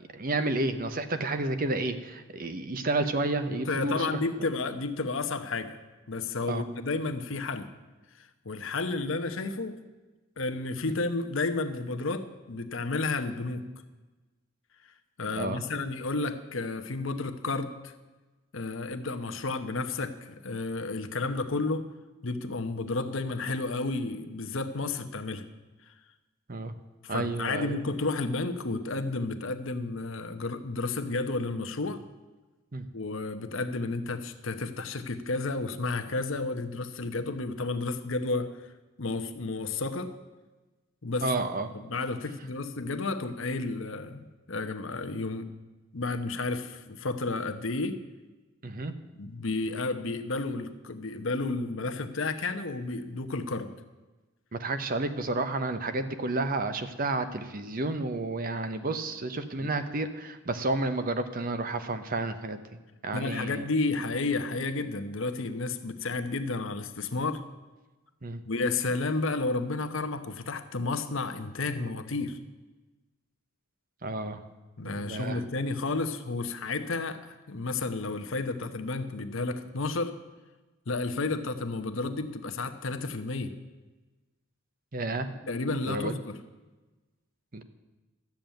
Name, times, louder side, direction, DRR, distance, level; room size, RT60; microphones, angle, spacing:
voice 1, 0.1-4.1 6.5-6.6 15.4-15.6 26.5-26.7 27.1-27.8 32.7-32.9 41.2-41.7 48.6-48.9 54.5-62.6 63.0-63.6 68.2-68.4 74.0-74.4 74.8-75.4 84.9-85.3 85.9-86.2 87.5-87.6, right 2 dB, 40° right, 9 dB, 0.9 m, -31 dB
voice 2, 3.5-5.8 6.1-7.7 8.2-9.8 10.4-13.7 15.2-17.9 18.5-21.9 22.2-25.4 27.0-32.0 32.9-38.5 39.0-40.1 41.0-41.3 41.8-45.5 45.9-48.0 49.2-53.7 59.6-59.7 63.1-67.5 68.4-72.4 74.8-80.2 80.9-83.5 85.5-86.4, left 3 dB, 65° left, 8 dB, 1.0 m, -32 dB
13.0 x 7.2 x 9.1 m, 1.2 s
head